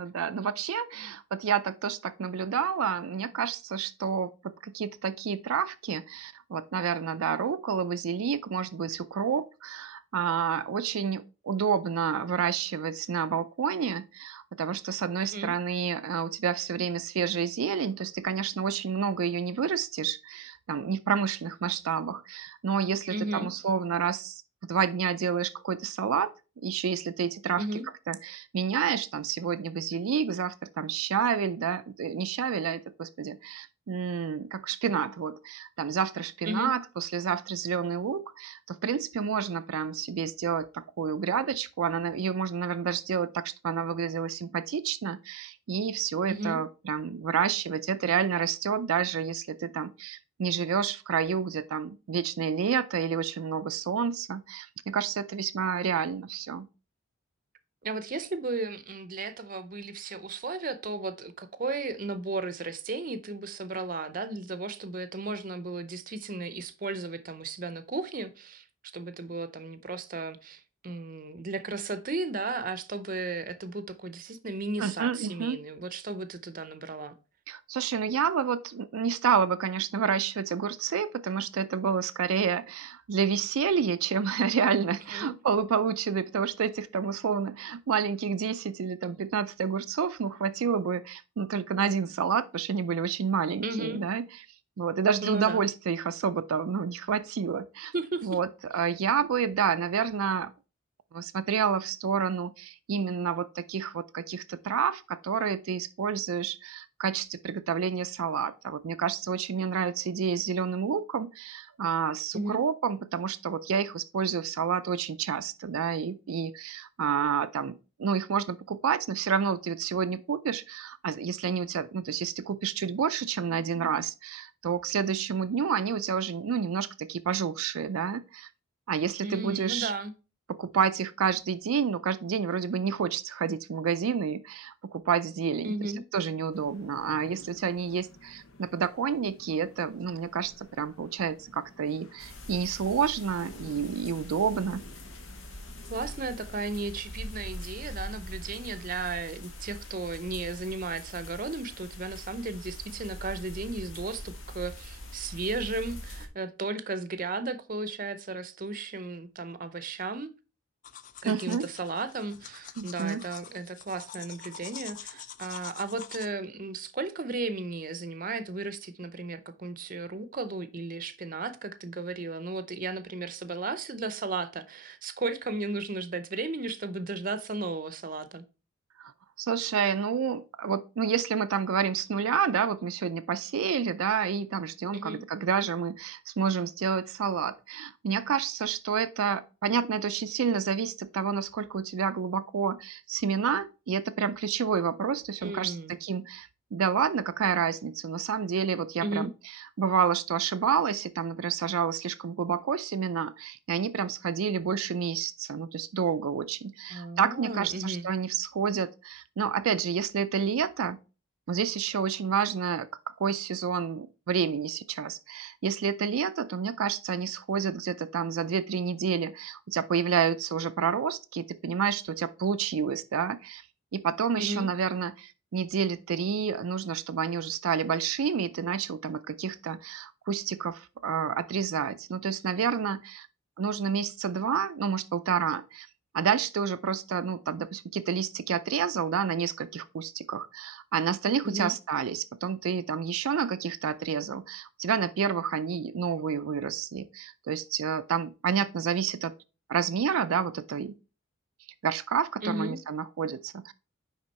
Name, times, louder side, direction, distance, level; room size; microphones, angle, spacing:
voice 1, 0.0-26.3 26.6-27.8 28.1-56.7 74.8-75.6 77.5-94.4 94.8-97.9 98.2-100.5 101.1-128.5 128.9-129.9 130.5-144.8 161.3-161.7 162.8-163.2 179.0-179.1 179.4-211.0 211.5-212.9 213.2-223.6 223.9-233.3 233.6-235.9 236.1-249.3 249.7-250.9 251.8-253.7, right 7 dB, 85° right, 0.4 m, -29 dB
voice 2, 15.2-15.5 23.1-23.5 27.6-27.9 36.5-36.7 46.3-46.6 57.8-68.6 68.9-77.1 85.1-85.4 93.6-94.0 95.2-95.6 97.9-98.4 112.3-112.6 129.2-130.1 135.6-136.0 145.9-160.3 161.2-178.4 184.9-185.2 195.4-195.9 199.0-199.3 206.9-208.1 224.4-224.7 241.4-241.7 252.4-252.8, right 3 dB, 40° right, 0.6 m, -35 dB
sound 1, 136.5-149.1, left 1 dB, 85° left, 1.0 m, -53 dB
sound 2, 142.2-156.3, left 1 dB, 65° left, 1.7 m, -43 dB
sound 3, 160.8-166.3, left 8 dB, 35° left, 0.4 m, -45 dB
9.7 x 3.6 x 4.2 m
head